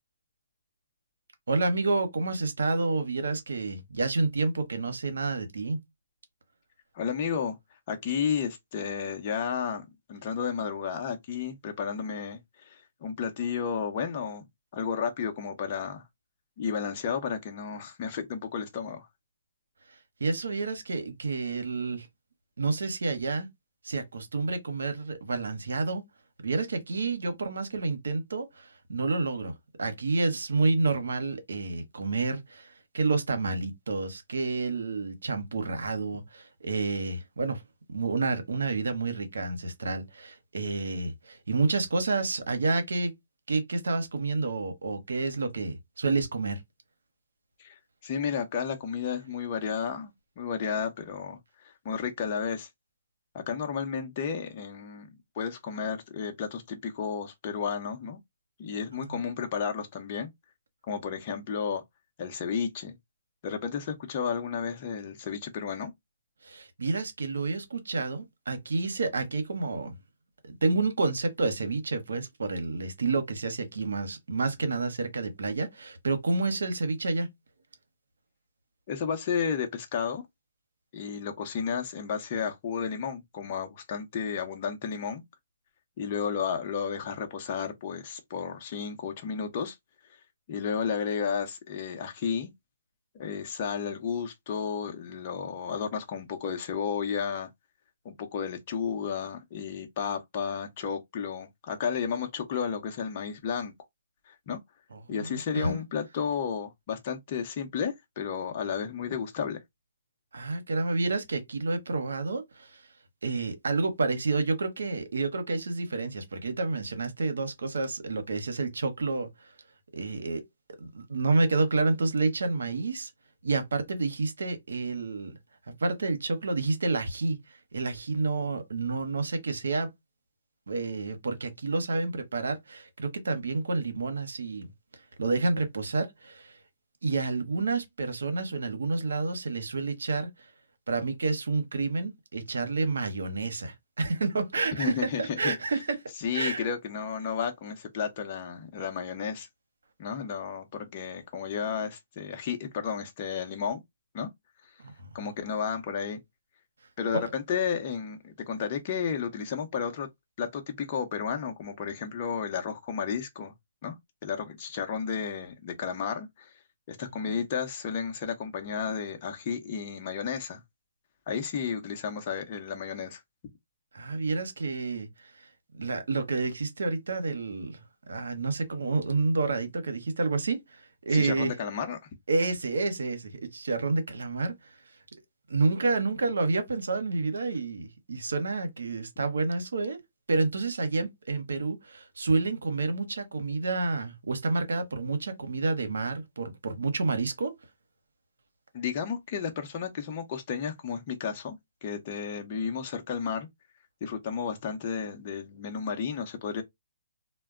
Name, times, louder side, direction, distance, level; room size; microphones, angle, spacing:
voice 1, 1.5-5.8 20.2-22.1 22.6-23.5 23.8-26.0 26.4-29.5 29.8-37.6 37.9-43.1 43.5-46.6 59.0-59.2 66.4-69.9 70.5-77.3 104.9-105.7 110.3-112.8 113.2-119.3 119.9-120.4 120.8-123.1 123.4-125.3 125.7-127.4 127.7-129.9 130.7-134.7 135.2-136.5 137.0-140.3 140.9-146.0 146.3-146.7 154.8-154.9 157.1-157.2 167.2-167.4 173.9-175.1 175.4-175.5 175.7-177.8 178.1-181.5 182.3-184.6 185.5-190.0 190.3-197.5, right 3 dB, 85° right, 0.8 m, -29 dB
voice 2, 6.9-7.6 7.9-14.5 14.7-16.0 16.6-19.1 47.6-47.8 48.0-51.4 51.6-52.7 53.3-55.1 55.4-58.2 58.6-60.3 60.8-61.8 62.2-63.0 63.4-65.9 78.9-80.2 80.9-85.2 86.0-89.8 90.5-92.5 93.1-97.5 98.0-103.7 104.3-104.6 105.1-109.6 144.8-145.6 146.2-149.5 150.0-153.8 154.1-154.3 155.1-156.2 157.0-160.1 160.4-163.5 163.8-163.9 164.2-166.5 166.9-170.6 171.3-173.2 181.1-182.0 198.7-203.5 204.0-206.6, left 7 dB, 40° left, 0.7 m, -32 dB
2.2 x 2.1 x 3.6 m
hypercardioid pair, 150°, 0 cm